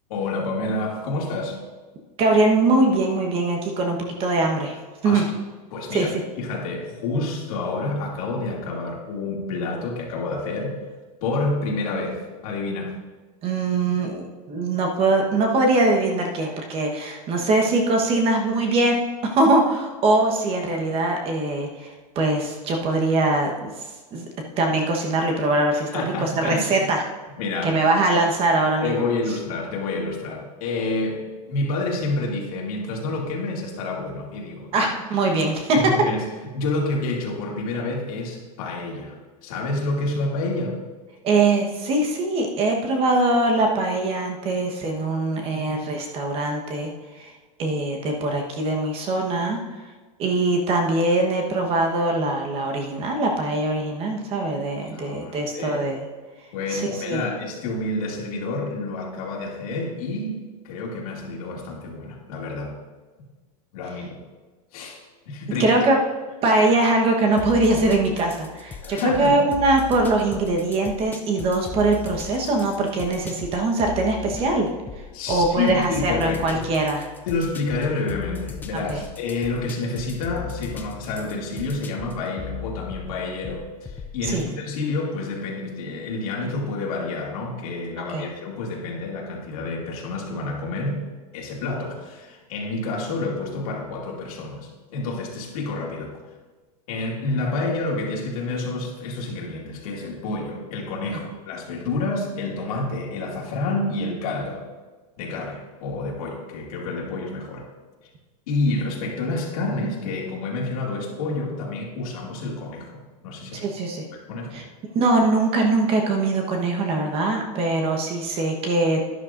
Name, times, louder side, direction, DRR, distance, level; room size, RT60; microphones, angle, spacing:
voice 1, 0.1-1.6 5.0-5.4 5.7-10.8 11.2-12.9 25.9-26.9 27.4-27.8 28.8-34.9 35.7-36.2 36.5-40.8 54.7-55.8 56.5-62.7 63.7-64.2 64.7-65.0 65.3-65.8 68.8-69.4 75.1-76.6 77.3-91.0 91.3-96.2 96.9-104.6 105.2-107.7 108.5-113.0 113.2-113.8 114.1-114.6, left 2 dB, 60° left, -1 dB, 2.4 m, -28 dB
voice 2, 2.2-4.8 5.0-5.2 5.9-6.2 13.4-24.2 24.6-27.0 27.6-29.0 34.7-35.8 41.2-46.9 47.2-47.3 47.6-49.6 50.2-56.0 56.7-57.2 65.6-66.0 66.4-74.7 75.3-77.0 78.7-79.0 84.3-84.5 88.1-88.3 113.6-114.0 114.5-114.6 114.9-119.0, right 2 dB, 30° right, 2 dB, 1.3 m, -22 dB
sound 1, 67.4-84.5, left 8 dB, 10° left, 0.3 m, -38 dB
11.5 x 10.5 x 2.6 m, 1.3 s
supercardioid pair, 155°, 21 cm